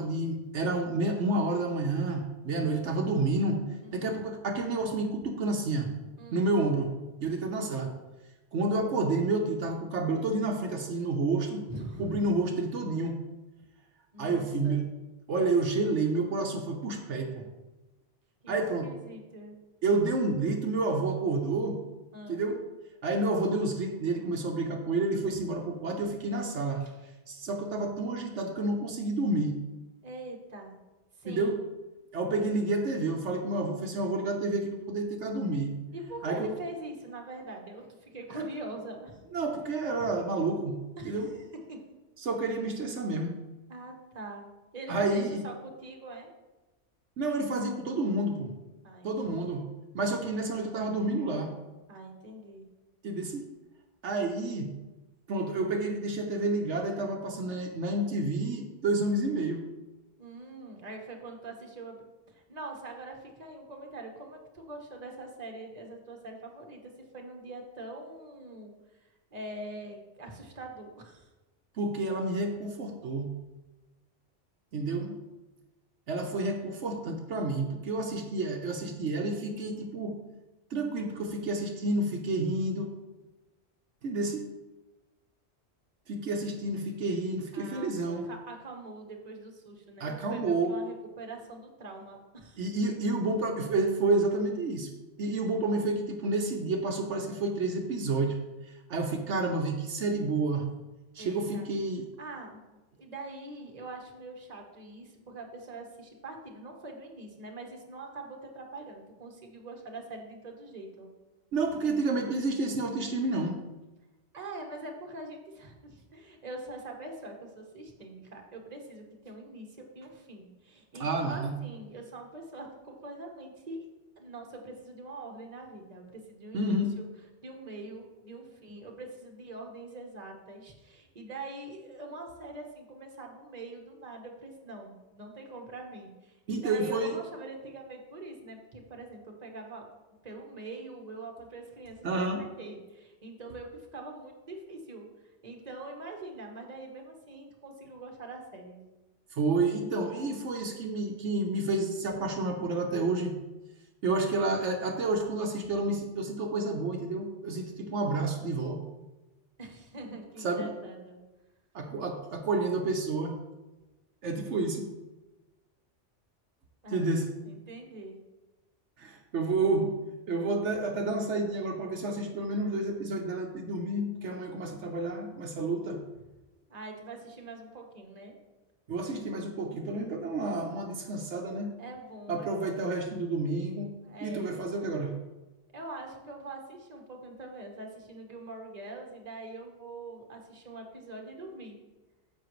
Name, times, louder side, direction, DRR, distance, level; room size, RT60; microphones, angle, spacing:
voice 1, 0.0-3.6 3.9-5.9 6.3-6.9 7.2-7.9 8.5-11.6 12.0-13.2 14.2-14.9 15.3-17.5 18.5-18.9 19.8-21.8 22.3-22.6 23.0-26.8 27.3-29.6 31.3-31.6 32.1-35.8 36.2-36.5 39.3-40.8 41.0-41.3 42.2-43.3 44.9-45.4 47.2-48.5 49.0-49.6 49.9-51.5 53.0-53.4 54.0-54.7 55.3-59.6 71.8-73.3 74.7-75.2 76.1-80.2 80.7-82.9 84.0-84.5 86.1-88.3 90.0-90.7 92.6-94.9 95.2-98.4 98.9-100.7 101.1-102.1 111.5-113.6 121.0-121.5 126.5-126.9 136.5-137.1 142.0-142.4 149.3-153.4 154.0-158.8 160.4-160.7 161.7-163.4 164.2-164.9 166.9-167.2 169.0-169.9 170.3-176.0 178.9-181.7 182.3-183.9 184.2-185.2, right 2 dB, 75° right, 3 dB, 1.1 m, -29 dB
voice 2, 3.8-4.3 6.2-6.5 11.7-12.1 14.1-14.8 18.4-19.6 22.1-22.4 26.8-27.0 30.0-30.8 31.2-31.6 35.9-39.2 41.0-41.8 43.7-46.3 48.8-49.6 51.9-52.6 60.2-62.0 62.3-68.7 69.0-71.3 87.5-88.0 88.3-92.6 101.2-101.7 102.2-102.6 103.0-111.1 114.3-119.7 119.9-123.9 124.2-126.7 127.0-127.1 127.4-139.8 140.2-145.1 145.4-148.8 159.6-161.2 166.8-167.1 167.4-168.2 176.7-178.3 181.8-182.9 184.0-184.7 185.7-191.8, right 2 dB, 35° right, 2 dB, 1.2 m, -44 dB
9.9 x 7.3 x 3.1 m, 1.1 s
omnidirectional pair, 1.2 m